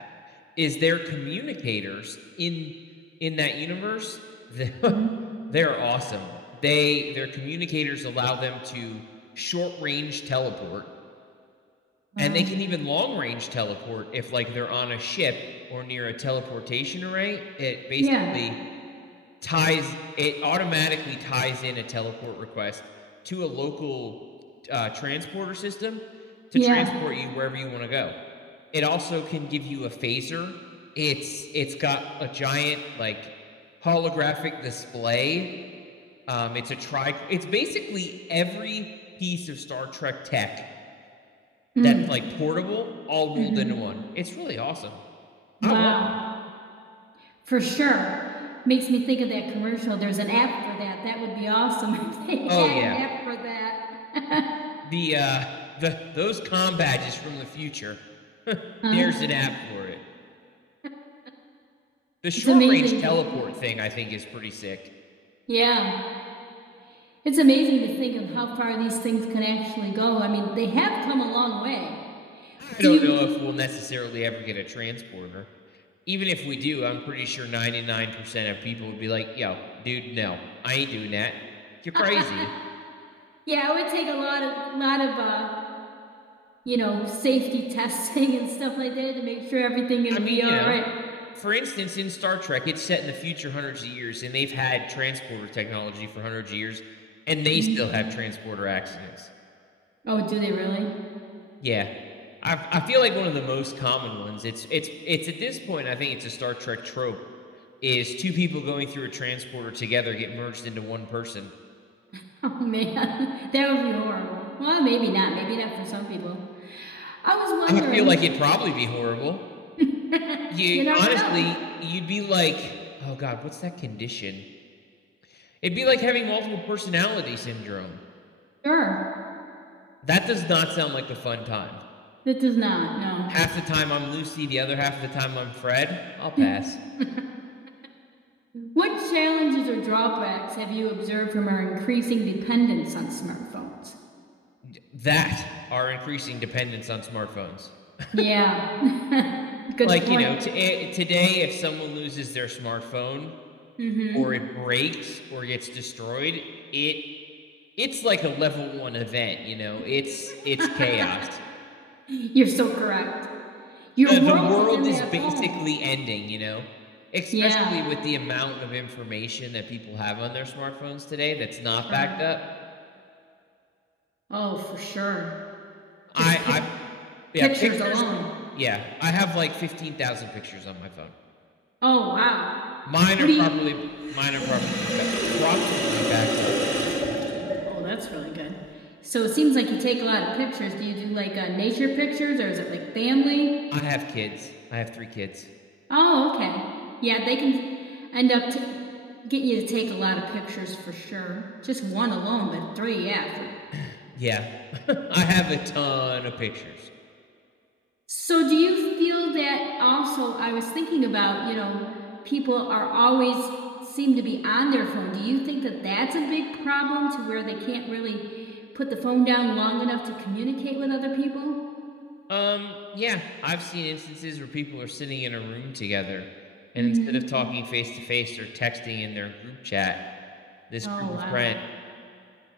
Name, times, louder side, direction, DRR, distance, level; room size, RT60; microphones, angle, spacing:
voice 1, 0.6-2.7 3.2-4.2 4.5-4.9 5.5-9.0 9.4-10.8 12.2-15.3 15.7-18.5 19.4-22.8 23.2-24.1 24.6-26.0 26.5-28.1 28.7-30.5 31.0-33.2 33.8-35.5 36.3-38.8 39.2-40.5 41.8-44.9 45.6-45.9 52.5-53.0 54.9-55.5 55.8-58.0 58.5-58.6 58.9-60.0 62.2-64.8 72.6-75.4 76.1-80.4 80.6-81.3 81.8-82.5 90.1-90.8 91.4-96.8 97.3-99.3 101.6-101.9 102.4-107.2 107.8-111.5 117.7-119.4 120.5-122.7 123.0-124.4 125.3-128.0 130.0-131.8 133.3-136.7 144.6-147.7 148.0-148.2 149.8-153.3 154.1-156.4 156.7-156.9 157.8-161.2 164.1-166.6 167.1-172.4 176.1-176.6 177.3-178.0 178.6-181.1 182.9-183.8 184.1-185.1 185.3-186.6 193.7-195.5 203.7-204.5 204.7-206.9 222.3-226.2 226.7-229.9 230.7-231.5, left 5 dB, 50° left, 10 dB, 0.5 m, -27 dB
voice 2, 12.2-12.5 18.0-18.3 26.5-26.9 41.8-42.0 43.4-43.7 45.6-46.1 47.5-48.1 48.7-53.7 54.1-54.4 58.8-59.1 62.5-63.1 65.5-66.0 67.2-72.0 72.4-72.5 72.8-73.1 81.9-82.4 83.5-85.5 86.7-90.8 97.5-97.8 100.0-100.9 112.1-118.1 119.8-119.9 120.3-120.4 120.7-121.5 128.6-129.0 132.2-133.3 136.4-136.5 138.5-143.9 148.1-149.3 149.8-150.3 153.8-154.2 160.6-160.7 162.1-163.1 164.0-165.6 167.3-167.8 171.9-172.1 174.3-175.3 176.1-176.5 177.4-178.2 181.8-182.5 183.2-183.4 187.6-188.5 189.0-193.5 195.9-196.6 197.0-197.6 197.9-198.6 199.2-203.5 208.1-211.8 212.2-213.5 213.9-221.5 226.8-227.2 230.8-231.4, right 2 dB, 50° right, 2 dB, 1.4 m, -24 dB
Sink (filling or washing), 184.0-188.0, equal, 30° right, 2.8 m, -26 dB
17.0 x 9.8 x 3.2 m, 2.4 s
cardioid pair, 50°, 21 cm